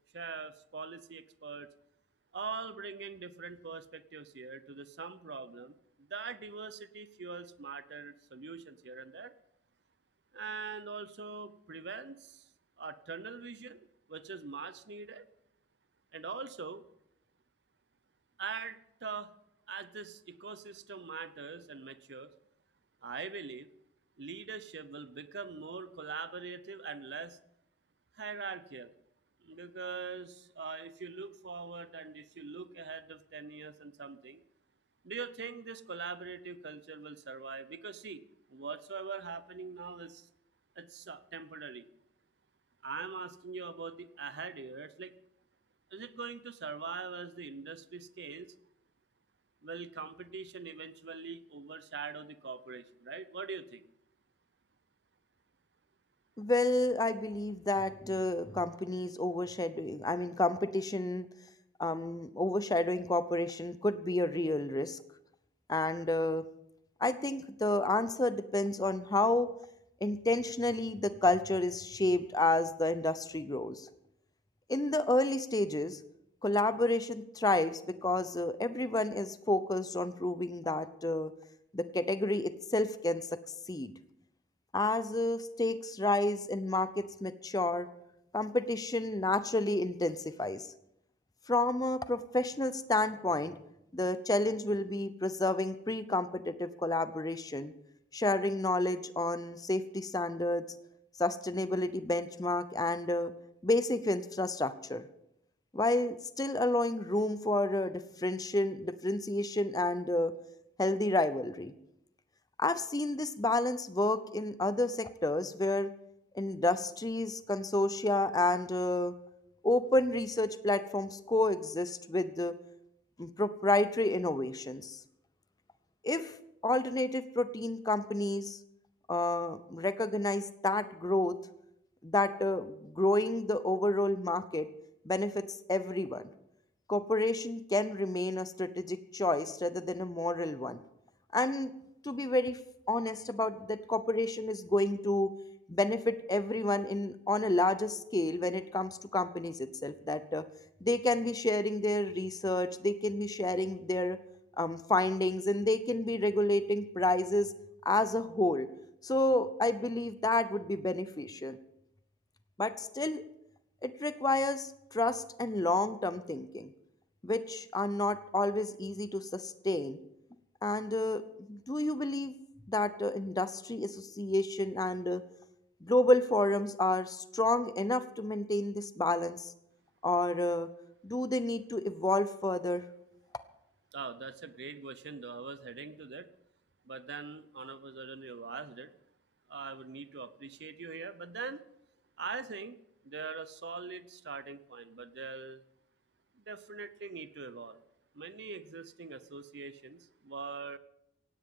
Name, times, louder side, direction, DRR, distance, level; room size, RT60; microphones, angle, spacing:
voice 1, 0.1-1.7 2.3-9.3 10.3-12.5 12.8-15.3 16.1-16.8 18.4-19.3 19.7-22.3 23.0-23.7 24.2-27.4 28.1-28.9 29.4-34.4 35.0-38.2 38.5-40.3 40.8-41.9 42.8-45.1 45.9-48.5 49.6-53.9 183.9-186.3 186.8-189.0 189.5-191.7 192.2-192.8 193.0-195.6 196.3-197.8 198.1-200.8, right 5 dB, 65° right, 15 dB, 0.7 m, -42 dB
voice 2, 56.4-61.3 61.8-65.0 65.7-66.5 67.0-69.5 70.0-73.9 74.7-76.0 76.4-81.3 81.7-83.3 83.7-83.9 84.7-87.9 88.3-90.6 91.5-93.6 93.9-97.7 98.1-100.7 101.2-103.3 103.6-105.0 105.7-110.3 110.8-111.7 112.6-115.9 116.3-119.1 119.6-122.6 123.2-125.0 126.0-126.3 126.6-128.6 129.1-131.4 132.0-134.7 135.0-136.2 136.9-140.8 141.3-141.7 142.0-142.6 142.9-145.3 145.7-150.4 150.8-154.2 154.6-157.5 157.8-158.7 159.0-161.6 162.6-163.2 163.8-166.7 167.2-170.0 170.6-172.3 172.7-175.2 175.8-179.5 180.0-180.7 181.0-182.8, left 2 dB, 20° left, 13 dB, 0.7 m, -30 dB
17.0 x 16.5 x 3.8 m, 0.80 s
head